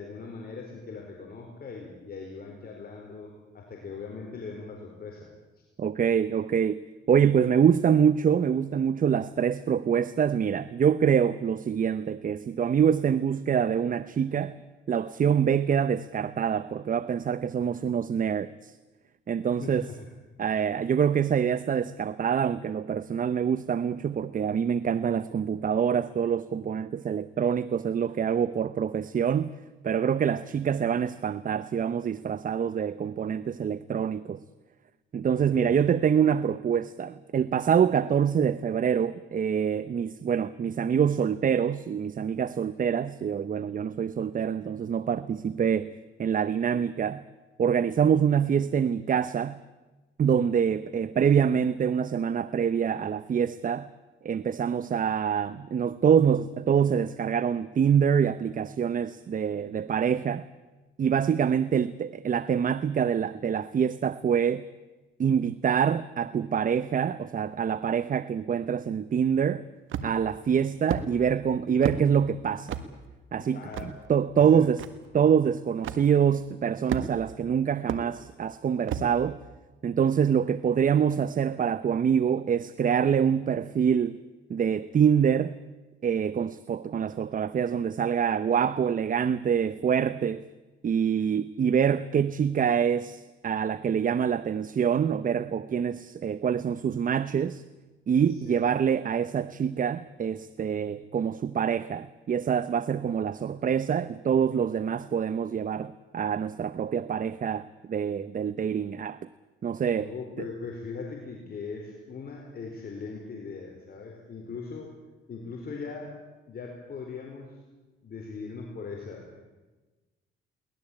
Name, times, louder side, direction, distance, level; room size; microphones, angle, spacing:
voice 1, 0.0-5.3 5.6-5.7 19.6-20.0 35.3-35.7 73.4-73.9 74.3-74.6 98.4-98.6 110.0-114.9 115.3-116.2 116.5-117.6 118.0-119.4, left 4 dB, 50° left, 4.5 m, -40 dB
voice 2, 5.8-6.8 7.1-14.6 14.9-18.7 19.3-19.9 20.4-29.5 29.8-34.4 35.1-45.9 46.2-47.2 47.6-49.6 50.2-53.9 54.2-60.5 61.0-64.7 65.2-69.7 70.0-72.8 73.3-74.8 75.1-79.4 79.8-84.2 84.5-85.6 86.0-90.4 90.8-97.6 98.1-109.3 109.6-110.1, right 7 dB, 45° right, 0.8 m, -25 dB
sound 1, 69.9-70.3 70.9-71.1 71.8-72.0 72.7-72.9 73.7-73.9 74.8-74.9 75.8-76.0 76.9-77.3 77.9-78.0 78.9-79.1, right 9 dB, 80° right, 1.7 m, -31 dB
23.0 x 19.0 x 8.6 m
cardioid pair, 90°, 20 cm